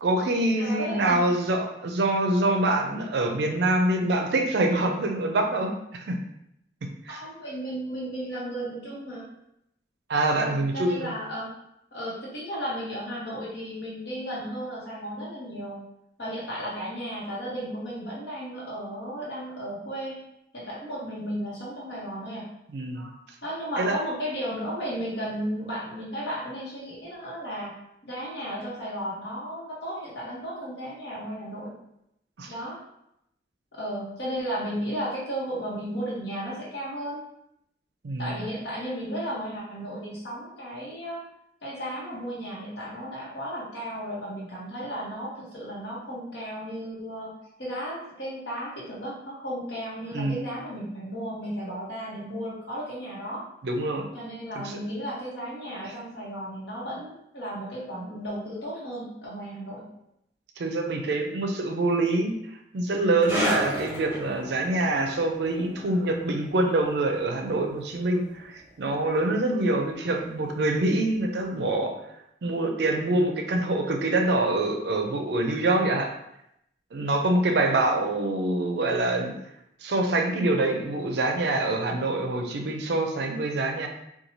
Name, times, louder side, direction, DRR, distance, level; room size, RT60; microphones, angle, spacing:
voice 1, 0.0-6.2 7.1-7.2 10.1-11.1 22.7-23.1 23.8-24.0 32.4-32.5 38.0-38.5 50.1-50.4 53.6-54.1 54.6-54.8 60.6-62.3 62.7-72.0 72.4-76.1 76.9-79.3 79.8-83.9, right 2 dB, 65° right, 3 dB, 0.4 m, -25 dB
voice 2, 0.6-1.2 7.1-9.3 10.3-11.5 11.9-15.8 16.2-20.2 20.5-22.5 23.4-27.7 28.0-31.8 32.5-32.8 33.7-37.2 38.2-41.2 41.6-53.5 54.1-59.9, equal, 65° left, -5 dB, 0.9 m, -34 dB
sound 1, 63.2-70.2 70.5-70.7 71.5-71.6, equal, 10° right, 0.7 m, -34 dB
2.7 x 2.2 x 3.0 m, 0.79 s
head